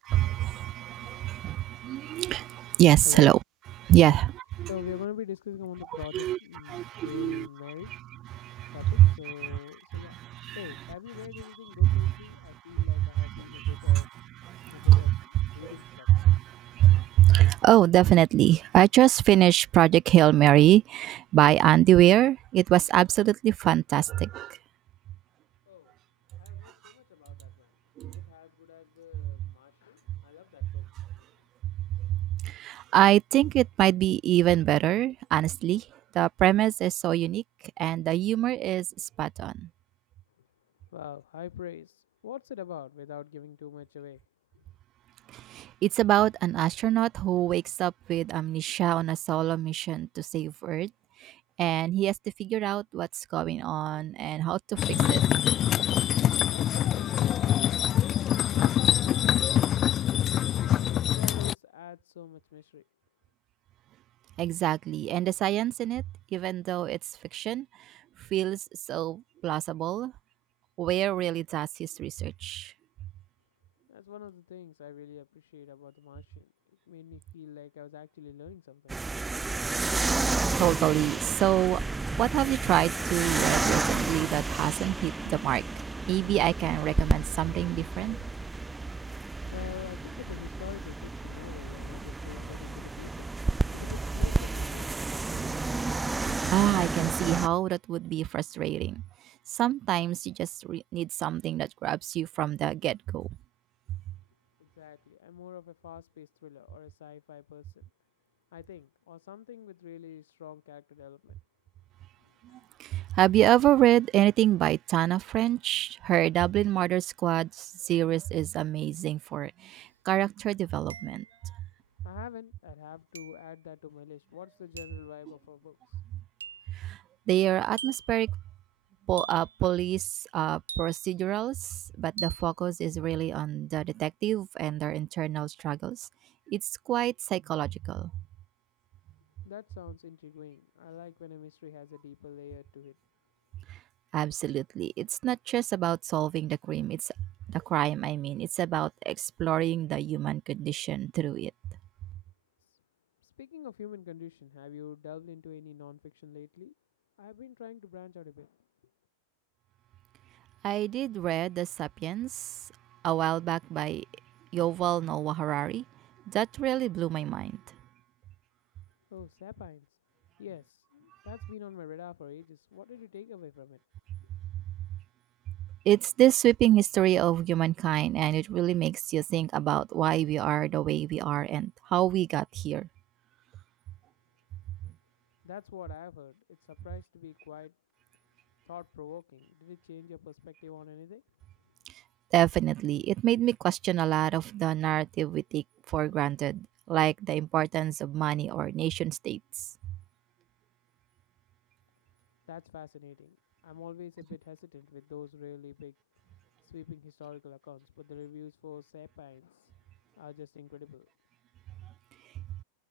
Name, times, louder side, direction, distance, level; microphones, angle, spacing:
voice 1, 0.1-3.4 3.7-4.3 4.6-4.7 6.1-6.4 6.7-7.5 8.3-9.1 10.1-10.6 11.8-12.1 13.0-14.0 14.4-15.7 16.1-24.6 28.0-28.1 32.1-32.2 32.4-35.9 36.1-37.4 37.8-38.9 39.2-39.7 45.3-50.9 51.2-51.3 51.6-52.1 52.4-55.2 64.4-66.0 66.3-67.0 67.3-67.7 68.3-68.6 68.9-70.1 70.8-72.7 80.6-81.8 82.2-85.6 86.1-88.2 96.2-99.0 99.6-103.3 112.8-121.2 126.8-127.0 127.3-128.3 129.1-130.1 130.3-131.6 132.0-136.0 136.5-136.6 136.9-138.1 144.1-147.0 147.5-151.5 160.6-162.3 163.0-164.0 164.5-165.8 166.3-167.6 175.9-182.9 192.3-199.4, right 14 dB, 35° right, 0.8 m, -25 dB
voice 2, 1.0-1.4 3.0-3.3 4.0-4.1 4.7-7.9 8.7-10.2 10.5-14.1 14.7-16.1 25.7-25.9 26.4-27.7 28.0-31.2 40.9-44.2 44.5-44.6 56.5-58.1 58.5-59.7 60.5-62.8 73.9-76.5 76.9-79.0 89.5-93.3 93.7-95.0 104.6-107.8 108.5-111.3 112.5-112.6 122.0-126.0 139.4-143.0 152.6-152.8 153.2-156.7 157.2-158.6 169.1-169.9 170.4-173.8 185.4-187.7 188.7-191.2 202.5-203.4 203.6-205.9 206.6-209.7 210.2-211.1, left 11 dB, 60° left, 6.4 m, -44 dB
sound 1, 54.8-61.5, left 11 dB, 30° left, 1.4 m, -25 dB
sound 2, 78.9-97.5, right 3 dB, 10° right, 2.3 m, -31 dB
sound 3, 119.7-119.8 120.9-121.4 123.1-123.5 124.8-125.1 126.4-126.7 127.8-128.2 129.2-129.6 130.7-131.2 132.2-132.5, right 7 dB, 70° right, 4.5 m, -41 dB
figure-of-eight pair, 90°, 0 cm